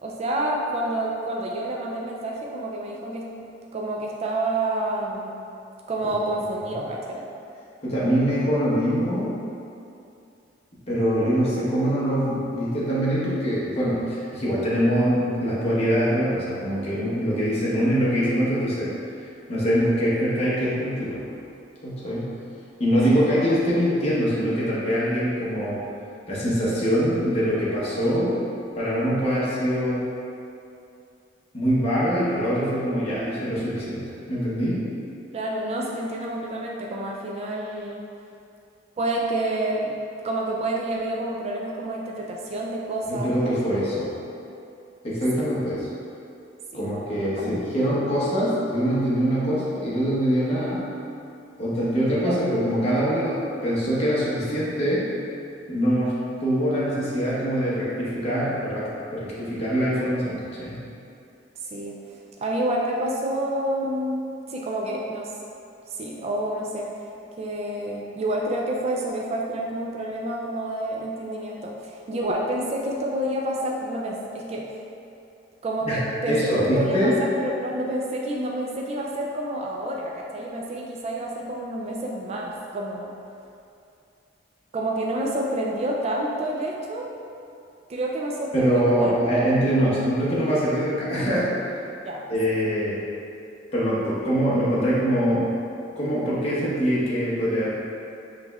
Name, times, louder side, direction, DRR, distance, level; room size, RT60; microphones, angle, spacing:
voice 1, 0.0-3.4 3.7-5.4 5.9-7.2 23.1-23.3 35.3-38.0 39.0-43.8 44.2-44.3 45.3-45.4 46.7-46.9 47.4-47.6 52.2-52.3 61.6-62.0 62.4-65.3 65.9-66.9 67.4-74.7 75.6-83.1 84.7-87.1 87.9-89.1 92.0-92.2, right 1 dB, 35° right, -2 dB, 0.3 m, -28 dB
voice 2, 7.8-9.3 10.9-18.9 19.5-21.2 21.8-22.3 22.8-25.8 26.3-28.4 28.7-30.0 31.5-34.0 34.3-34.8 43.1-44.1 45.0-45.9 46.7-50.8 51.6-55.1 55.7-56.1 56.4-60.8 75.8-76.0 76.3-77.1 88.5-91.5 92.3-93.0 93.7-95.5 96.0-97.8, equal, 35° left, -8 dB, 1.0 m, -23 dB
5.1 x 3.2 x 2.3 m, 2.6 s
head